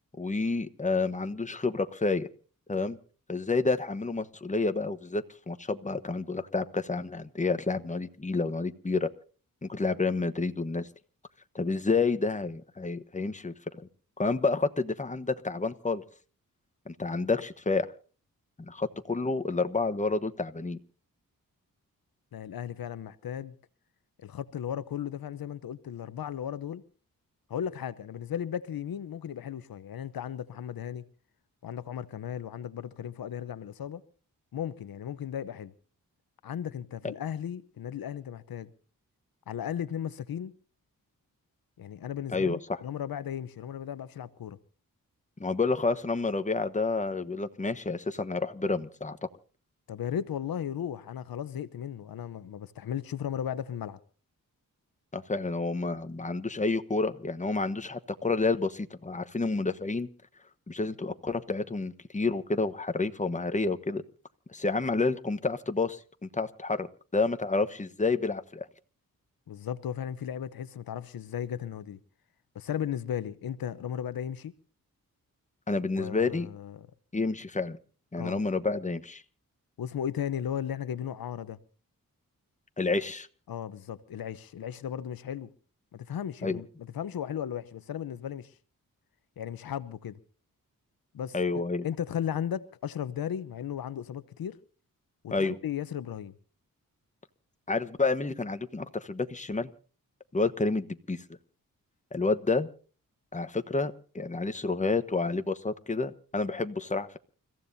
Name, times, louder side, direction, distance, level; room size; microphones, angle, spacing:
voice 1, 0.2-2.3 2.7-3.0 3.3-9.1 9.6-10.9 11.5-13.5 14.2-16.0 16.9-17.9 18.6-20.8 42.3-42.8 45.4-49.2 55.1-60.1 60.7-64.0 64.5-68.7 75.7-76.5 77.1-77.8 78.1-79.2 82.8-83.3 86.4-86.6 91.3-91.8 95.3-95.6 97.7-99.7 100.3-101.2 102.1-102.7 103.3-107.2, left 3 dB, 20° left, 1.1 m, -29 dB
voice 2, 22.3-23.5 24.2-26.8 27.5-31.0 31.6-34.0 34.5-35.7 36.4-38.7 39.5-40.5 41.8-44.6 49.9-54.0 69.5-72.0 72.5-74.5 76.0-76.9 78.2-78.4 79.8-81.6 83.5-85.5 85.9-88.5 89.4-90.2 91.1-91.4 91.8-94.6 95.2-96.3, left 9 dB, 90° left, 0.8 m, -36 dB
29.5 x 15.5 x 2.7 m
cardioid pair, 75°, 35 cm